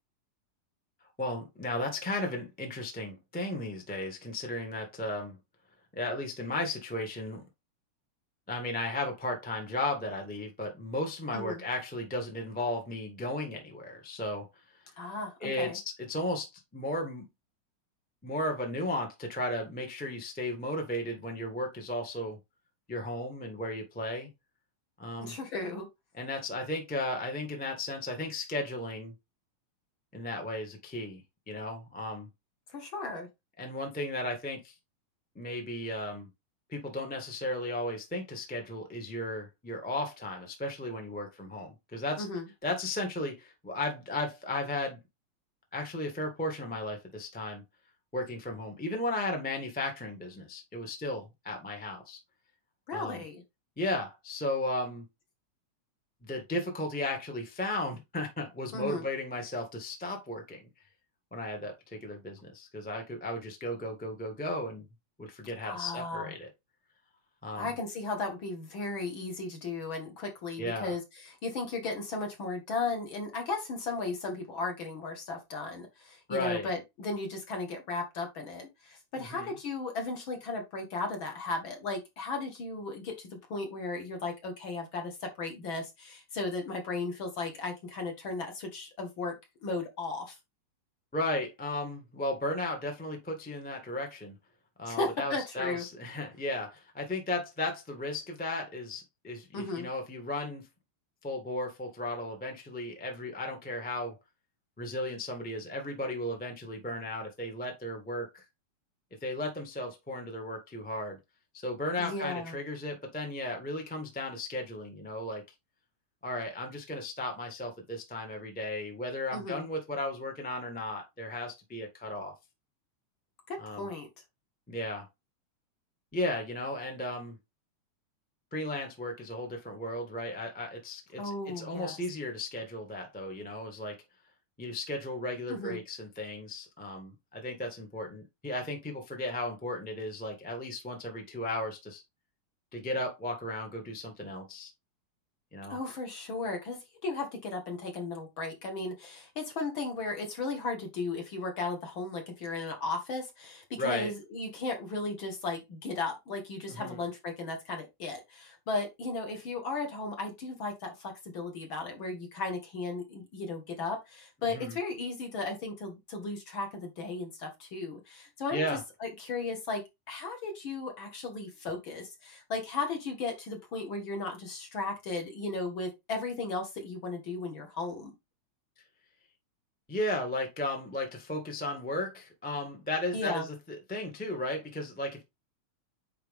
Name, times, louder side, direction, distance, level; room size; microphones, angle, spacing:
voice 1, 1.2-5.4 5.9-7.4 8.5-14.5 15.4-17.3 18.2-22.4 22.9-24.3 25.0-25.3 26.2-29.1 30.1-31.2 31.5-32.3 33.6-34.7 35.3-36.3 36.7-42.3 42.6-45.0 45.7-47.6 48.1-52.2 52.9-53.2 53.8-55.0 56.2-60.6 61.3-64.8 65.2-66.5 67.4-67.7 70.6-70.9 76.3-76.7 79.2-79.5 91.1-94.3 94.8-100.7 101.2-104.2 104.8-108.4 109.2-111.2 111.5-115.4 116.2-122.3 123.6-123.9 124.7-125.0 126.1-127.4 128.5-134.0 134.6-142.0 142.7-144.7 145.5-145.8 153.8-154.1 156.7-157.0 164.5-164.7 168.5-168.8 179.9-185.2, left 1 dB, 15° left, 0.3 m, -35 dB
voice 2, 11.3-11.6 15.0-15.8 25.2-25.9 32.7-33.3 42.2-42.5 52.9-53.4 58.7-59.1 65.6-66.3 67.5-89.3 89.6-90.4 94.9-95.8 99.5-99.9 112.0-112.6 119.3-119.7 123.5-124.1 131.2-132.0 135.5-135.8 145.7-169.8 170.1-178.1 183.1-183.5, left 3 dB, 55° left, 1.6 m, -35 dB
9.0 x 3.5 x 3.5 m
omnidirectional pair, 3.4 m